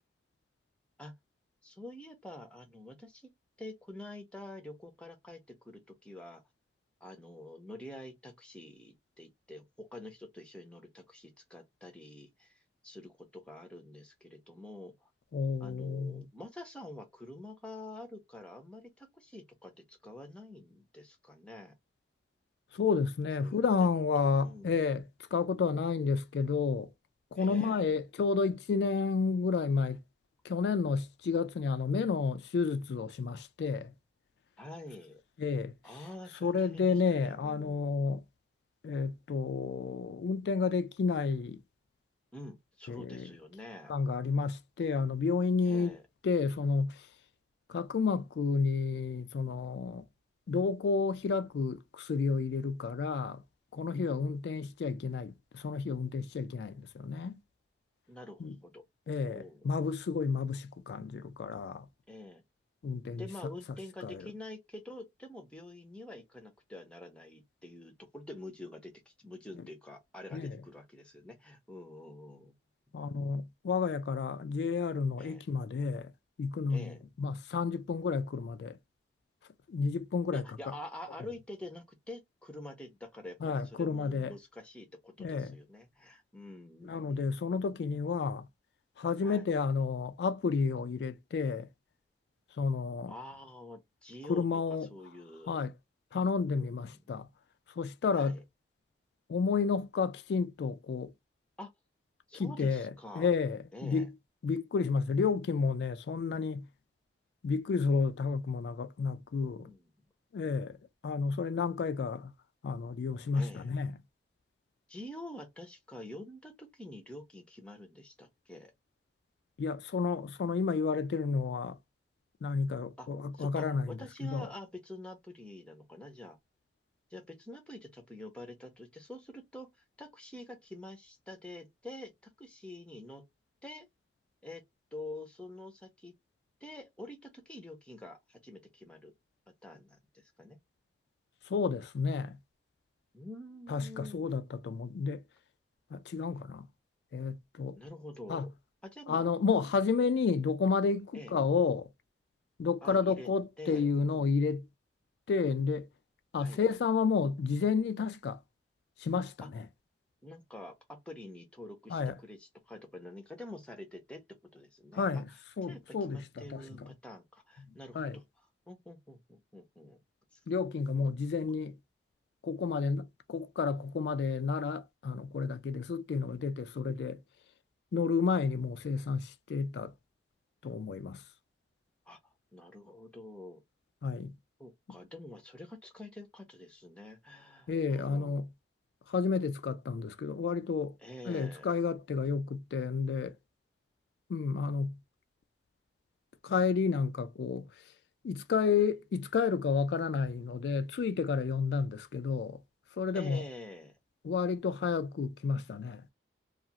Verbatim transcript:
あ、そういえば、あの、私ってこの間旅行から帰ってくるときは、あの、乗り合いタクシーって言って、他の人と一緒に乗るタクシー使ったりすることがあるんですけれども、おあの、ー、マサさんは車があるから、あんまりタクシーとかって使わないんですかね。そうですね。普それって、段は、えうん、え使うことはないんですけど、このええ、前、ちょうどいちねんぐらい前、去年のしちがつにあの目の手術をしまして、はい。ええああ、それそれ大変でね、でしたね。うあん。の、えっと、運転ができない、うん、えそうですー期よね。間がありまして、あの病院に行っええ、て、その角膜にその瞳孔を開く薬を入れるからこの日は運転しちゃいけないその日は運転しちゃいけないんですよね。なるうんほど。ええ、おまぶすごい眩しく感じるからええ。運転で、まあ、にさ運差し支え転ができる。ないけど、でも病院には行かなくてはならないっていうところで矛盾が出てき、矛盾っていうか、あれが出てくるええ、わけですよね。うんうんあの我が家から ジェイアール の駅えまで行くのえ、ええ。に、まあ、さんじゅっぷんぐらい車でにじゅっぷんぐいや、いや、らいかかあ、あ、歩る。いてでなくて、車で、だからやっぱりはい、それも難車で。しいってことですええよね。うんうんうん。なので、その時には、初めはい。てあのアプリを入れて、そのああ、ジオとか車を、そういう、はい、頼んでみましうん、た。そしたら、はい。思いのほかきちんとこうあ、来そうですて、えか。えび、ええ。びっくりしました。料金もね、そんなにびっくりするほど高くもなかなく、うん、ええあの、それ何回かあの利用しましたええ。ね。ジオは確か呼んだ時に料金決まるんでしたっけ？いや、その、その今言われてるのは何かあ、わわからそっか。ないんですけど、私は、あ、別のアプリなのかな、じゃあ。じゃあ別のアプリで多分呼ばれたとして、そうすると、タクシーが来ましたで、で、タクシーに乗って、えっと、その先で降りた時に料金が初めて決まるパターンなんですかね。そうですね。うー確かそん、うだったと思う。で、あ、違うかな。えーっと、なるほあ、ど。あ、じゃああの、もう初めにどこまで行う、ええ、くかを、どっかあ、らど入れこっていて、うのを入れて、で、あ、はい。生産はもう事前に確かしましたあ、ね。なんかアプリに登録したはい、クレジットカードか何かでもされててってことですね。はい、あ、そう、じゃあやっぱり決まっそうでした、てるパ確か。ターンか。なるほど。はい。うんうんうんうんうんうん。料金がもう事前に、ここまでな、ここからここまでなら、あの、これだけですっていうのが出て、それで乗る前にもう生産してたと思います。あ、なるほど。はい。そうか。でもまあそれが使えてよかったですね。ええ、あうん。の、初めて使ったんですけど、割と、ええ、使いええ勝手がよくて、んで、うん、あの、帰りなんかこう、いつ帰、いつ帰るかわからないので、着いてから呼んだんですけど、それでもええ割と早く来ましたね。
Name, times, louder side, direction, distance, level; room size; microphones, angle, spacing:
voice 1, 1.6-3.3 3.6-6.4 7.0-15.1 15.6-21.7 23.4-23.6 24.4-24.7 27.4-27.8 34.6-35.2 35.8-38.1 42.3-43.9 45.7-46.0 58.1-58.8 59.3-59.7 62.1-62.4 63.2-72.5 75.2-75.4 76.7-77.0 80.3-87.6 89.2-89.4 93.1-94.4 94.9-95.6 96.5-97.0 98.1-98.4 101.6-101.7 102.3-103.3 103.7-104.1 109.3-109.9 113.3-113.7 114.9-118.7 123.0-123.1 123.3-126.4 127.1-129.7 130.0-132.1 132.4-133.2 133.6-133.9 134.4-134.6 134.9-136.1 136.6-139.1 139.6-140.6 143.1-144.3 147.8-148.5 148.8-149.3 151.1-151.3 152.8-153.3 153.6-154.3 156.4-156.6 159.4-159.5 160.2-165.2 165.7-168.2 168.7-170.0 170.3-170.4 171.0-171.1 182.1-182.2 182.5-183.6 184.6-188.4 191.0-191.7 203.1-204.0, left 1 dB, 5° left, 0.6 m, -47 dB
voice 2, 15.3-16.3 22.7-26.9 27.3-30.0 30.4-33.9 35.4-36.0 36.4-38.2 38.8-41.6 42.9-43.3 43.9-46.0 46.2-47.1 47.7-50.0 50.5-53.4 53.7-57.4 58.4-58.6 59.1-61.9 62.8-63.3 64.0-64.3 70.3-70.6 72.9-76.1 76.4-78.8 79.7-80.4 83.4-84.3 85.2-85.6 86.8-88.5 89.0-91.7 92.6-93.1 94.3-94.9 95.5-95.7 96.1-97.3 97.8-98.4 99.3-101.1 102.3-102.9 103.2-104.1 104.4-106.7 107.4-109.7 110.3-110.8 111.0-112.3 112.6-113.9 119.6-121.8 122.4-124.5 141.5-142.4 143.7-145.2 145.9-146.7 147.1-147.8 148.3-148.5 149.1-151.9 152.6-154.6 155.3-155.9 156.3-158.4 159.0-159.7 161.9-162.2 164.9-165.3 165.6-166.9 167.9-168.2 170.5-171.8 172.4-177.2 177.9-179.9 180.6-181.2 184.0-184.4 187.7-188.5 189.1-190.9 191.3-193.4 194.3-195.0 196.4-197.9 198.2-202.6 203.0-203.4 204.2-206.1, left 5 dB, 70° left, 0.3 m, -31 dB
2.4 x 2.4 x 2.7 m
head